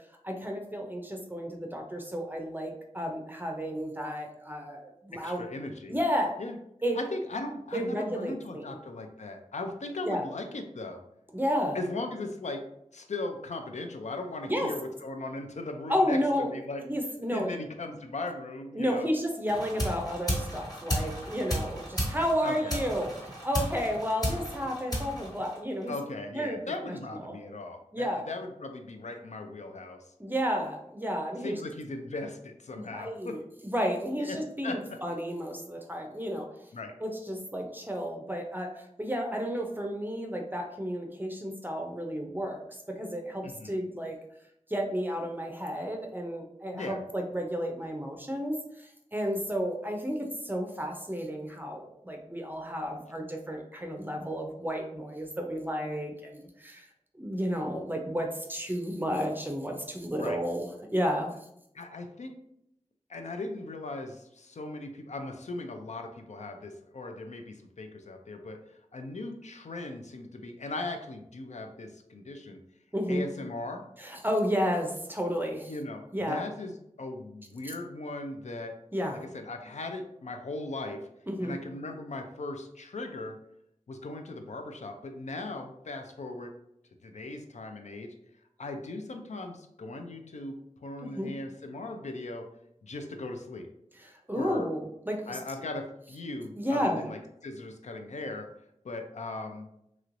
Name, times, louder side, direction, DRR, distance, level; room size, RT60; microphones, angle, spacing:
voice 1, 0.2-5.4 5.9-6.3 6.8-7.0 7.7-8.8 10.1-10.3 11.3-11.8 14.5-14.7 15.9-16.5 16.8-17.5 18.7-25.9 26.3-26.6 27.2-27.3 27.9-28.2 30.2-31.6 32.7-36.5 37.0-44.2 44.7-56.9 57.2-60.7 60.9-61.3 72.9-73.2 74.0-75.7 76.1-76.4 78.9-79.2 81.3-81.6 91.0-91.3 94.0-95.4 96.5-97.0, equal, 15° right, 2 dB, 0.5 m, -32 dB
voice 2, 5.1-5.9 6.4-6.6 6.9-11.0 11.7-12.6 12.9-16.8 17.3-19.1 22.4-22.8 25.9-30.0 31.4-33.4 34.2-34.8 36.7-36.9 43.4-43.8 46.7-47.0 60.2-60.4 61.7-62.4 63.1-68.6 68.9-72.6 73.1-73.8 75.7-76.0 76.3-78.8 79.1-81.1 81.4-83.4 83.9-86.5 87.0-88.1 88.6-92.5 92.8-93.7 94.4-94.7 95.3-98.5 98.8-99.7, left 2 dB, 70° left, 5 dB, 0.5 m, -38 dB
sound 1, 19.5-26.0, equal, 30° left, 1.3 m, -34 dB
3.0 x 3.0 x 2.5 m, 0.77 s
wide cardioid pair, 65°, 12 cm